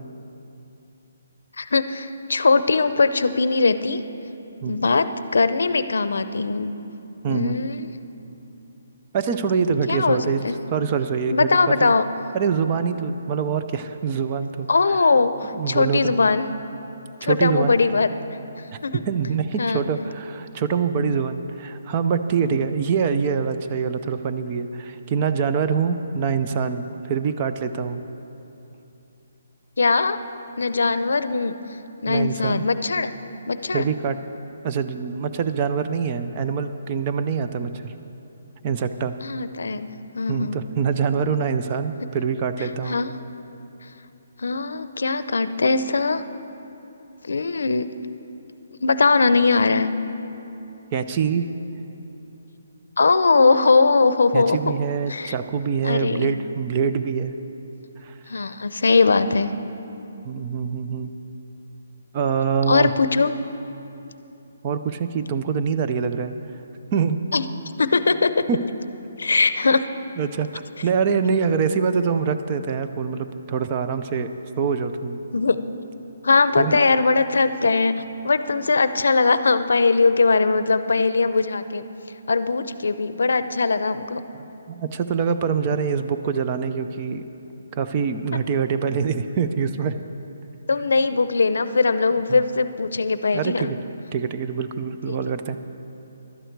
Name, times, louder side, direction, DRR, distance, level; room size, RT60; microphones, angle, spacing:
voice 1, 1.6-4.0 4.6-6.7 7.3-7.9 9.9-10.6 11.3-12.0 14.7-16.5 17.2-18.1 18.8-19.0 19.6-19.8 29.8-30.2 30.6-31.6 32.0-33.1 33.5-33.9 39.2-40.6 42.9-43.1 44.4-46.2 47.3-47.9 48.8-50.0 53.0-54.7 55.1-55.3 55.8-56.3 58.3-59.5 62.7-63.3 67.3-67.4 67.8-68.5 69.2-69.9 75.3-75.6 76.2-81.8 82.3-84.2 90.7-93.7 95.1-95.2, left 4 dB, 85° left, 12 dB, 0.5 m, -20 dB
voice 2, 7.2-7.6 9.1-10.4 10.7-11.5 11.8-11.9 12.3-14.7 15.5-16.1 17.2-17.7 19.1-28.0 32.1-32.6 33.7-34.2 34.6-37.9 38.6-39.2 40.3-43.0 50.9-51.5 54.3-57.4 58.0-58.1 60.2-61.1 62.1-62.9 64.6-66.3 66.9-67.2 68.5-68.6 70.2-74.3 74.6-75.2 76.6-76.8 84.4-87.3 87.8-90.0 92.3-92.4 93.3-93.8 94.1-95.6, right 6 dB, 20° right, 8 dB, 0.4 m, -24 dB
16.0 x 12.5 x 4.6 m, 2.9 s
hypercardioid pair, 175°, 0 cm